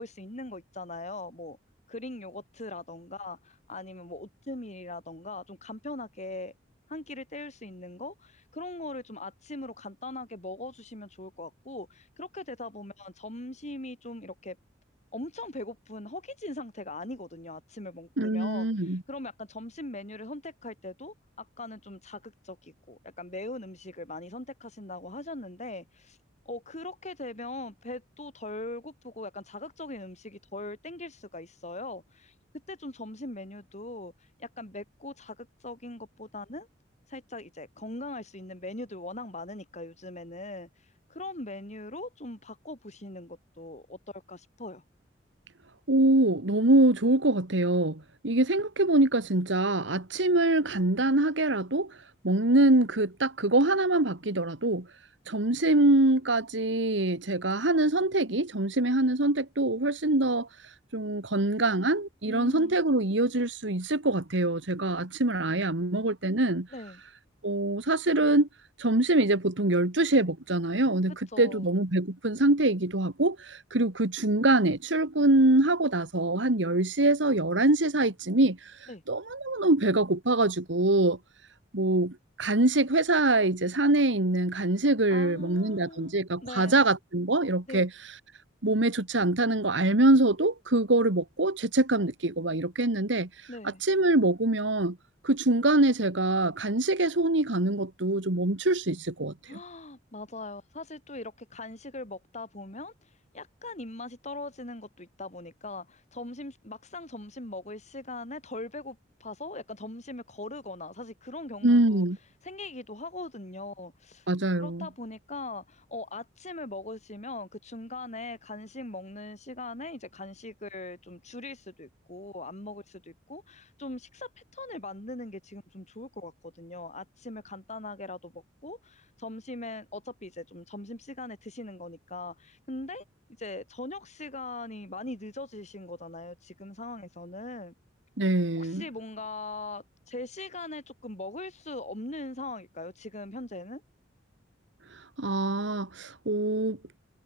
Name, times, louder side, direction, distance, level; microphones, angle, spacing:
voice 1, 0.0-1.6 1.9-6.5 6.9-14.6 15.1-26.2 26.5-32.3 32.7-34.1 34.4-36.7 37.1-40.7 41.1-44.8 62.3-62.8 66.7-67.0 71.3-71.7 78.9-79.0 85.1-86.2 86.4-86.9 87.7-87.8 93.5-93.8 99.5-102.9 103.3-112.1 112.4-114.3 114.6-133.0 133.4-137.7 138.6-143.8, left 2 dB, 40° left, 5.6 m, -40 dB
voice 2, 18.2-19.0 45.9-52.0 52.2-54.9 55.3-60.5 60.9-66.7 67.4-68.5 68.8-78.7 79.1-81.2 81.7-87.9 88.6-93.3 93.6-95.0 95.2-99.6 111.6-112.2 114.3-114.9 138.2-138.8 145.2-146.8, right 2 dB, 70° right, 2.0 m, -24 dB
head